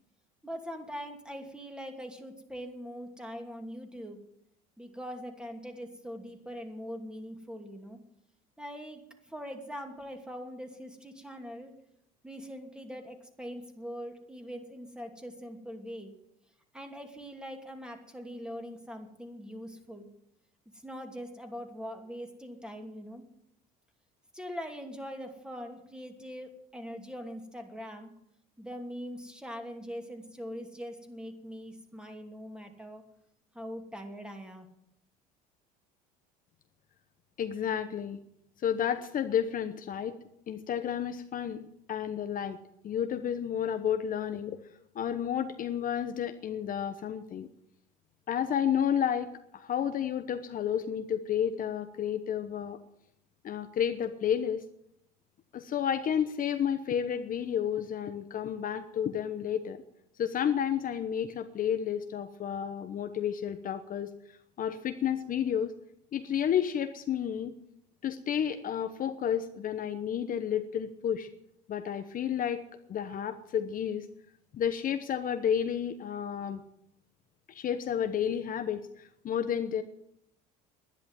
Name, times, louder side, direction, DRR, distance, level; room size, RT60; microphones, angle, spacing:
voice 1, 0.4-4.2 4.8-8.0 8.6-9.0 9.3-11.7 12.2-16.1 16.7-20.1 20.8-23.2 24.3-28.1 28.6-33.0 33.5-34.7, equal, 5° right, 4 dB, 2.7 m, -42 dB
voice 2, 37.4-38.2 38.6-40.2 40.5-42.6 42.8-44.6 44.9-47.5 48.3-52.8 53.4-54.6 55.5-59.8 60.2-64.1 64.6-65.7 66.1-67.5 68.0-71.3 71.7-72.6 72.9-74.1 74.5-76.6 77.5-79.8, left 9 dB, 45° left, 8 dB, 1.0 m, -31 dB
11.0 x 10.5 x 9.0 m, 0.77 s
supercardioid pair, 90°, 19 cm